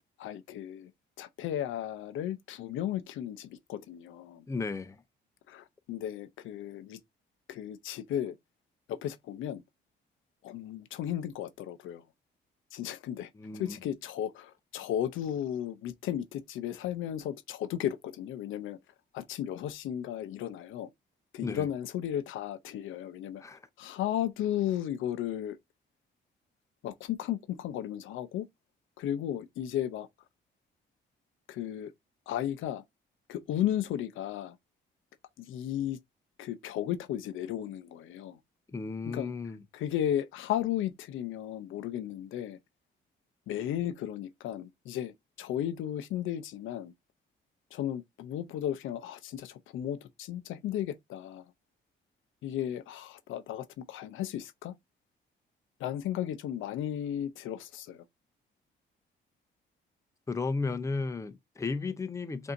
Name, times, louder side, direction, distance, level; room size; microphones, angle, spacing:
voice 1, 0.2-0.9 1.2-4.4 5.5-7.0 7.5-8.3 8.9-9.6 10.4-12.0 12.7-13.3 13.6-18.8 19.1-20.9 21.3-23.4 23.8-25.6 26.8-28.4 29.0-30.1 31.5-31.9 32.3-32.8 33.3-34.5 35.5-36.0 36.4-38.4 39.0-39.3 39.7-42.6 43.5-45.1 45.4-46.9 47.7-51.4 52.4-54.7 55.8-58.0, left 11 dB, 80° left, 0.6 m, -34 dB
voice 2, 4.5-5.0 13.3-13.8 21.4-21.7 23.4-23.6 38.7-39.6 60.3-62.5, left 4 dB, 15° left, 0.5 m, -34 dB
5.2 x 2.7 x 2.5 m
cardioid pair, 90°, 20 cm